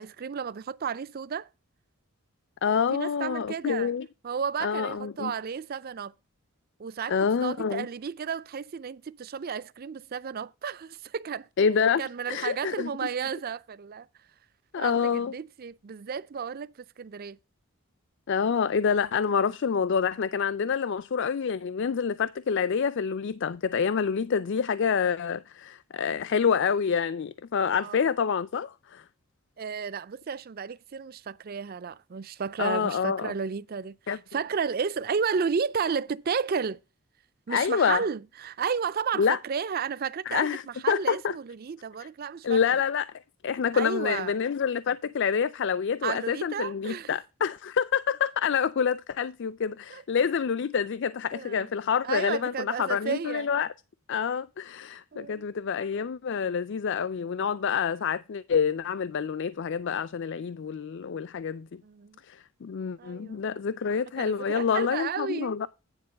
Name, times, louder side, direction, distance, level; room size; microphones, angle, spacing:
voice 1, 0.0-1.5 2.9-3.9 4.2-6.1 6.8-11.5 12.0-14.1 14.8-17.4 27.7-28.0 29.6-36.8 37.5-42.6 43.7-44.3 46.0-47.1 49.9-50.0 51.3-51.7 52.0-53.5 55.1-55.5 61.8-62.2 63.0-63.4 64.2-65.6, right 6 dB, 45° right, 0.4 m, -33 dB
voice 2, 2.6-4.1 4.6-5.3 7.1-7.9 11.6-12.0 12.3-12.9 14.7-15.3 18.3-29.0 32.6-33.3 34.1-34.2 37.5-38.0 39.2-39.4 40.3-41.4 42.4-43.1 43.4-53.7 54.1-61.8 62.3-65.7, left 6 dB, 55° left, 0.4 m, -27 dB
9.9 x 4.5 x 5.3 m
head